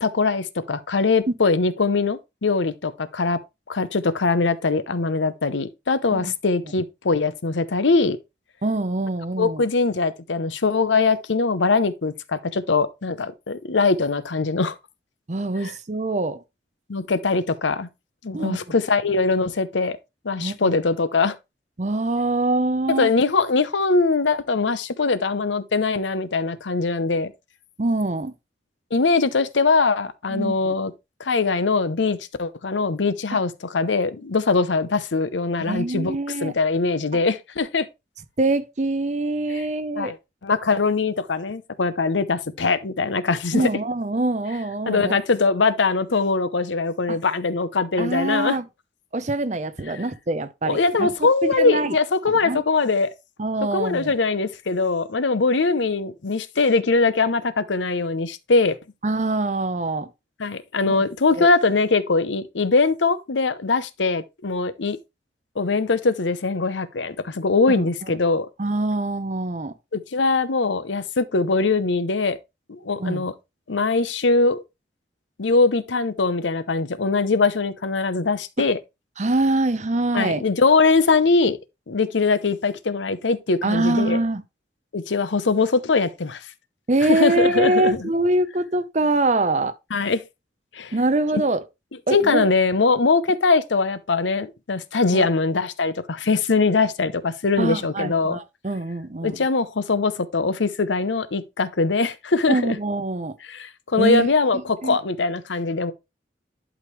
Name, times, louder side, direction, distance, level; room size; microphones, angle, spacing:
voice 1, 0.0-3.4 3.7-8.2 9.4-14.8 15.6-15.7 16.9-17.9 18.2-20.0 20.2-21.4 22.9-27.3 28.9-30.9 31.2-37.9 39.5-39.7 40.0-40.2 40.4-43.7 44.9-48.6 50.6-53.1 53.7-58.8 60.4-65.0 65.6-68.5 69.9-72.4 72.7-73.3 73.7-74.6 75.4-78.8 80.1-81.6 81.9-84.2 84.9-86.4 87.0-88.1 89.9-90.2 90.7-90.9 92.1-98.4 99.2-102.8 103.5-105.9, left 4 dB, 85° left, 0.8 m, -22 dB
voice 2, 8.6-9.6 15.3-16.4 18.3-18.6 20.4-20.7 21.8-23.1 27.8-28.3 30.3-30.7 33.3-33.4 35.7-36.5 38.4-40.1 43.5-45.2 47.1-47.2 48.0-48.6 49.1-52.0 52.4-52.6 53.4-54.1 59.0-60.1 60.8-61.0 61.4-61.5 67.7-67.8 68.6-69.7 73.0-73.3 79.2-80.4 83.6-84.4 86.9-89.7 90.9-91.6 92.1-92.5 95.1-95.3 97.6-99.4 102.5-103.4 104.0-104.3 104.8-105.0, right 2 dB, 40° right, 0.7 m, -24 dB
11.0 x 5.1 x 3.1 m
head